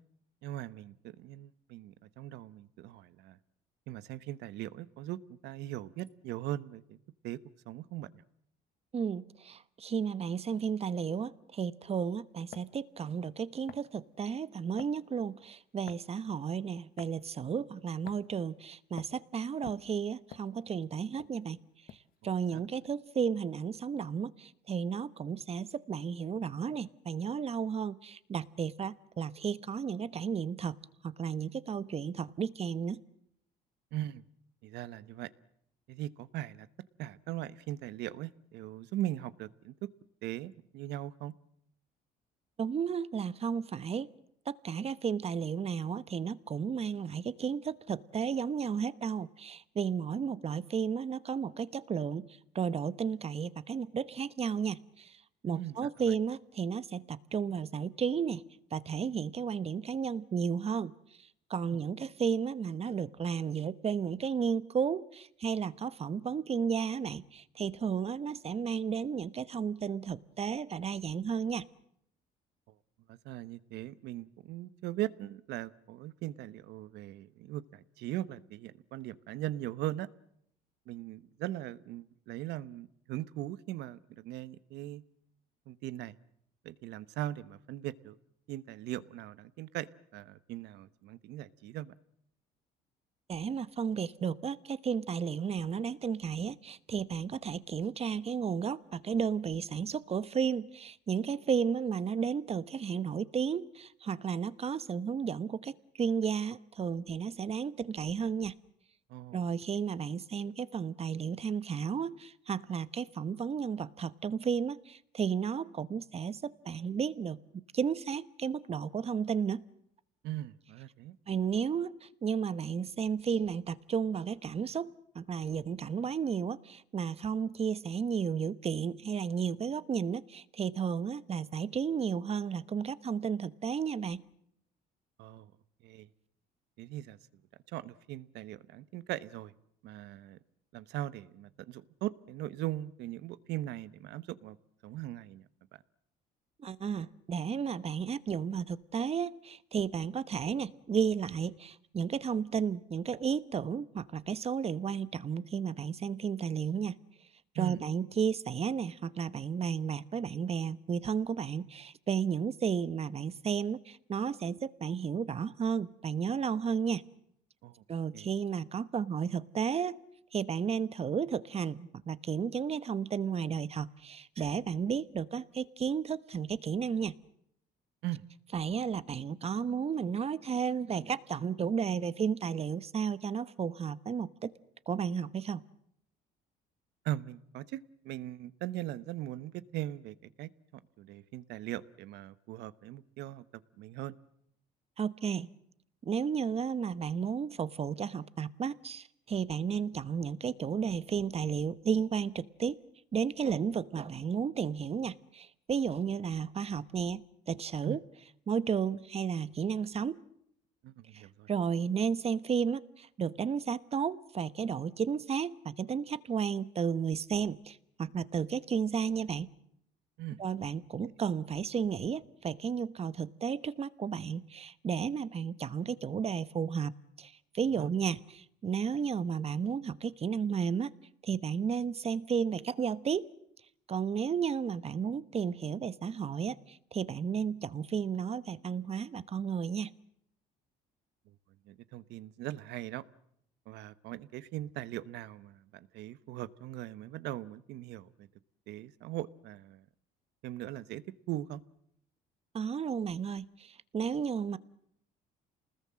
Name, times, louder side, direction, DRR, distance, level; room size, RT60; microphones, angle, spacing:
voice 1, 0.4-3.4 3.9-7.0 7.2-7.4 7.7-8.2 22.5-22.7 33.9-34.2 34.6-35.3 35.9-36.7 37.0-39.9 40.2-41.3 55.4-56.1 61.6-61.8 73.1-80.1 80.9-85.0 85.7-86.1 86.6-88.2 88.5-91.9 109.1-109.4 120.2-121.2 135.2-135.5 135.8-136.1 136.8-137.2 137.7-139.5 139.8-140.4 140.7-144.6 144.8-145.4 157.5-157.8 167.6-167.7 168.1-168.3 178.0-178.2 187.0-187.8 188.0-193.4 193.8-194.1 207.8-208.0 210.8-211.5 220.2-220.4 227.7-227.9 241.3-241.4 241.7-243.0 243.7-248.3 248.7-249.8 250.4-251.6, right 14 dB, 85° right, 17 dB, 1.0 m, -40 dB
voice 2, 8.9-21.6 22.2-30.8 31.0-33.0 42.6-44.1 44.5-55.1 55.4-58.4 58.7-60.9 61.5-71.6 93.3-108.5 109.3-117.4 117.7-119.6 121.3-134.2 146.6-157.0 157.5-167.0 167.9-170.0 170.3-177.1 178.5-184.5 184.9-185.6 195.0-195.5 196.0-202.8 203.1-208.0 208.5-210.2 211.1-211.2 211.5-219.5 220.4-226.9 227.2-230.9 231.2-233.3 233.9-239.9 252.5-254.6, right 7 dB, 35° right, 17 dB, 1.1 m, -33 dB
sound 1, 12.5-12.8 13.7-13.9 14.8-15.0 15.9-16.2 17.0-17.2 18.1-18.3 19.0-19.2 19.6-20.9 21.2-21.4 21.9-22.1, left 11 dB, 60° left, 1.1 m, -48 dB
28.0 x 20.0 x 7.6 m, 0.70 s
cardioid pair, 110°, 17 cm